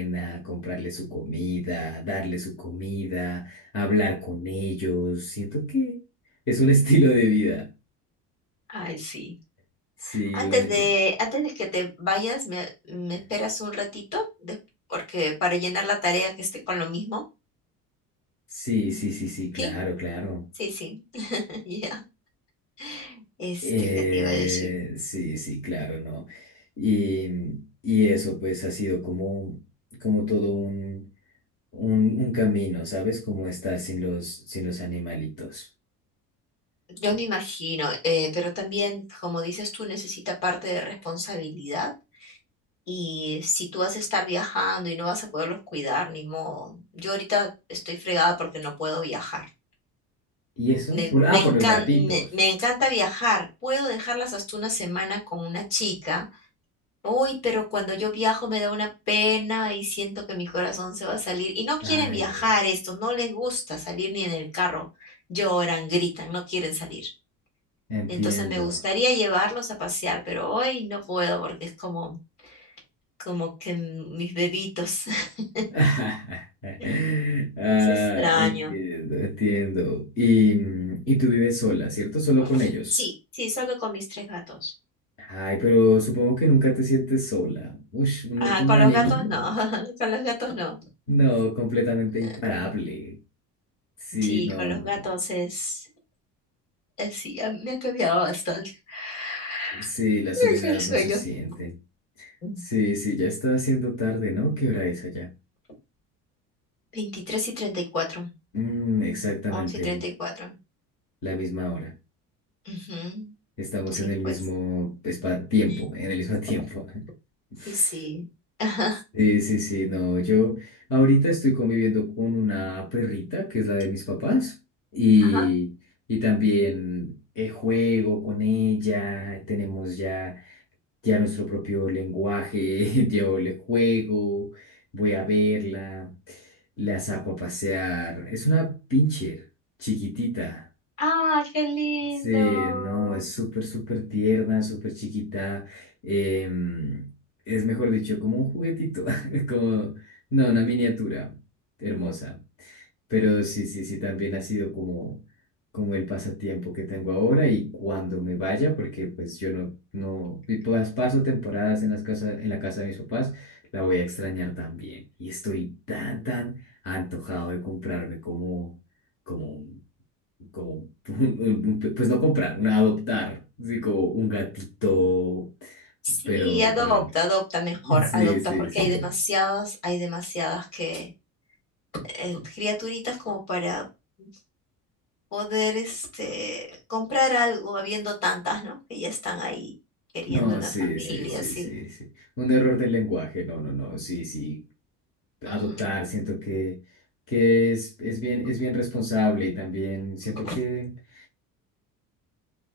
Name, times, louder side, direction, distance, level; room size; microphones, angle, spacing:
voice 1, 0.0-6.0 6.5-7.7 10.0-10.7 18.5-20.5 23.6-26.5 26.8-29.6 30.0-31.1 31.7-35.7 50.6-52.2 61.8-62.3 67.9-68.8 75.7-83.0 85.2-89.4 91.1-93.2 94.1-94.9 99.7-101.8 102.2-102.3 102.6-105.3 108.5-110.0 111.2-111.9 113.6-117.0 117.5-118.0 119.1-124.5 124.9-125.7 126.1-130.6 131.0-136.4 136.8-139.4 139.8-140.7 142.2-147.1 147.5-149.9 150.3-151.4 151.8-152.8 153.1-155.2 155.7-168.8 169.3-169.8 170.5-177.0 177.9-179.1 190.3-192.0 192.4-194.6 195.4-196.8 197.3-201.3, left 1 dB, 40° left, 1.5 m, -25 dB
voice 2, 8.7-9.3 10.0-14.6 14.9-17.2 19.5-19.7 20.6-22.0 22.8-24.7 36.9-41.9 42.2-42.4 42.9-49.5 50.9-56.3 57.0-67.1 68.1-72.2 72.4-72.7 73.2-75.6 76.8-77.2 77.7-78.8 82.4-82.5 82.9-84.7 88.4-90.8 94.2-95.8 97.0-99.9 100.4-101.3 102.4-102.6 106.9-108.3 109.5-110.5 112.7-113.3 114.2-114.4 117.7-118.3 118.6-119.0 125.2-125.5 141.0-143.3 176.0-181.1 182.2-183.9 184.2-184.3 185.3-189.7 190.1-191.7 195.4-195.9 200.4-200.6, left 2 dB, 65° left, 2.2 m, -28 dB
6.2 x 2.4 x 2.5 m
figure-of-eight pair, 55°, 47 cm